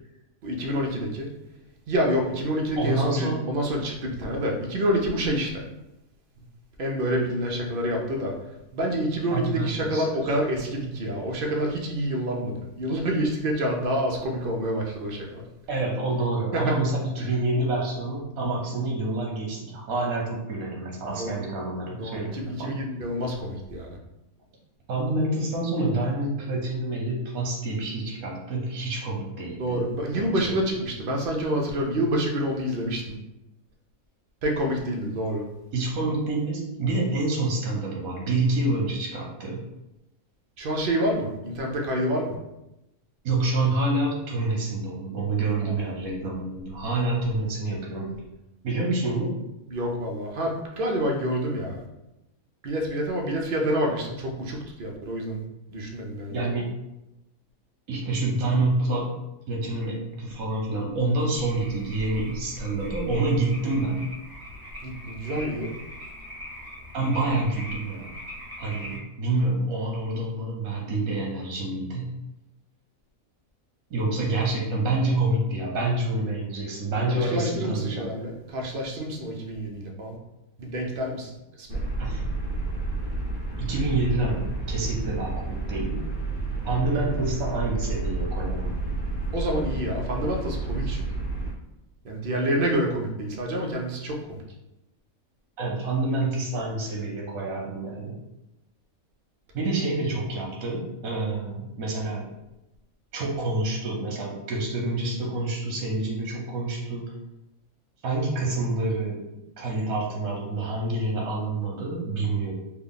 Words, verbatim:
Bu iki bin on ikideki. Ya yok iki bin on ikideki ondan, sonra, ondan sonra çıktı bir tane de. iki bin on iki bu şey işte. En böyle bilinen şakaları yaptığı da. Bence iki bin on ikideki şakalar o kadar eskidi ki ya. O şakalar hiç iyi yıllanmadı. Yıllar geçtikçe daha az komik olmaya başladı o şakalar. Evet, o doğru. Ama mesela iki bin yedi versiyonu tam aksine yıllar geçti. Hala çok gülerim mesela askerlik anıları. iki bin yedi inanılmaz komikti yani. Abi Metas'tan sonra Diamond Platinum Elite Plus diye bir şey çıkarttı. Hiç komik değil. Doğru. Yıl başında çıkmıştı. Ben sanki onu hatırlıyorum. Yılbaşı günü onu izlemiştim. Pek komik değildi, doğru. Hiç komik değildi. Bir de en son stand-up'ı var. Bir iki yıl önce çıkarttı. Şu an şey var mı? İnternette kaydı var mı? Yok, şu an hala turnesinde onun. Onu gördüm yani reklamında. Hala turnesini yapıyor. Biliyor musun onu? Yok vallahi. Ha galiba gördüm ya. Bilet bilet ama bilet fiyatlarına bakmıştım. Çok uçuktu fiyatlar, o yüzden düşünmedim ben. Yani işte şu Diamond Platinum falan filan ondan sonraki yeni stand-up'a ona gittim ben. Güzel mi? Ben bayağı güldüm ya. Hani bilmiyorum o an orada onların verdiği bir enerji miydi? Yoksa gerçekten bence komikti ya. Bence onu beğeneceksin. Bence karşılaştırır mısın Şener'le? Karşılaştırır mısın o iki bin yedi ile falan? Bir denk der misin kısmen? iki bin yediden kesinlikle daha komik değil. Fundamentals'da aynı seviyeye koyalım. O zaman iyi ya. Fundamentals komik çünkü. Yani diğerlerine göre komik değil sadece ama kendisi çok komik. Evet, Fundamentals'da aynı seviyeye koyardım yani. Bir de şey de çok yaptı. Ee, mesela çok konuştu. Mesela gösteri öncesi de konuştu, seyirciyle çok konuştu. Hangi kısımları kayıt altına alındı, hangileri alınmadı bilmiyorum.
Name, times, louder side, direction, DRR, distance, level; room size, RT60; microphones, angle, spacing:
voice 1, 0.4-1.3 1.9-5.6 6.8-8.3 8.7-15.4 16.5-16.7 17.2-17.3 21.1-21.3 22.0-23.9 29.6-33.2 34.4-35.4 40.6-42.3 45.6-45.9 49.7-51.8 52.6-55.4 55.7-56.4 64.8-65.8 77.1-80.2 80.6-81.3 81.6-81.8 89.3-91.1 92.0-94.4, equal, 55° right, 0 dB, 0.6 m, -28 dB
voice 2, 2.8-3.4 9.3-10.3 15.7-22.8 24.9-29.8 30.1-30.5 35.7-39.6 43.2-48.1 48.6-49.3 56.3-56.8 57.9-59.1 59.5-64.1 66.9-68.2 68.6-72.2 73.9-78.1 82.0-82.2 83.6-86.0 86.6-88.8 95.6-98.1 99.5-102.2 103.1-107.1 108.0-109.2 109.6-112.5, right 2 dB, 90° right, -2 dB, 1.2 m, -27 dB
sound 1, 61.3-69.0, equal, 40° right, 1.1 m, -40 dB
sound 2, 81.7-91.5, right 3 dB, 70° left, 1.0 m, -30 dB
3.3 x 2.1 x 3.7 m, 0.92 s
omnidirectional pair, 1.5 m